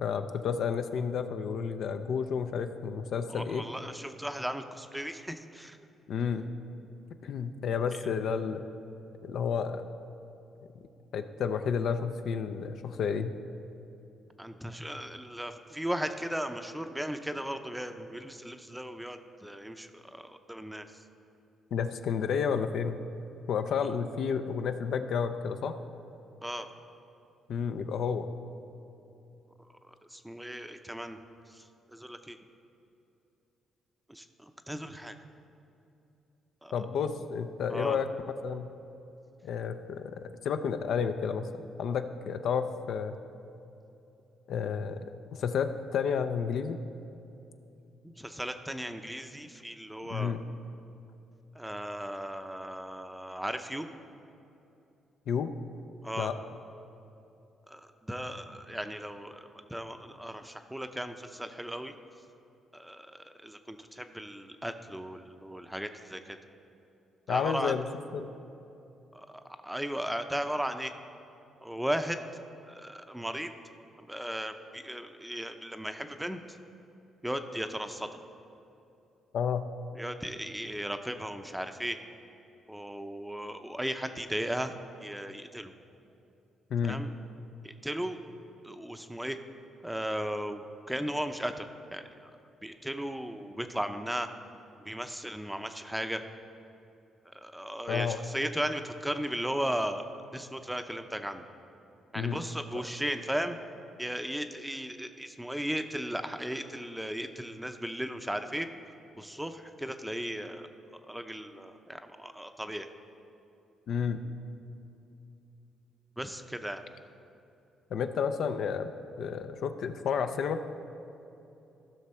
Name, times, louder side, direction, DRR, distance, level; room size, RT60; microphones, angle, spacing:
voice 1, 0.0-3.7 6.1-6.5 7.2-8.6 9.2-9.9 11.1-13.3 21.7-23.0 23.5-25.7 27.5-28.3 36.7-38.7 39.4-43.2 44.5-45.0 45.3-46.8 50.1-50.4 55.3-55.5 56.2-56.3 67.3-68.3 79.3-79.7 86.7-87.0 97.9-98.2 102.1-102.4 113.9-114.3 117.9-118.9 119.2-120.6, left 6 dB, 70° left, 8 dB, 0.5 m, -31 dB
voice 2, 3.3-5.8 14.4-20.9 26.4-26.7 29.9-31.2 31.9-32.4 34.1-35.1 36.6-36.7 37.7-38.0 48.0-50.3 51.6-53.9 56.0-56.3 57.7-61.9 62.7-66.4 67.3-67.7 69.1-70.9 71.6-72.2 72.7-73.5 74.1-76.4 77.2-78.2 79.9-82.0 82.7-84.7 85.0-85.7 86.8-87.1 87.6-88.2 88.6-89.4 89.8-91.7 91.9-92.0 92.6-94.3 94.9-96.2 97.4-100.0 100.3-101.4 102.1-103.6 104.0-108.7 109.2-110.7 111.1-112.9 116.2-116.8, equal, 5° right, 8 dB, 0.6 m, -36 dB
14.5 x 6.1 x 4.3 m, 2.8 s
cardioid pair, 90°, 0 cm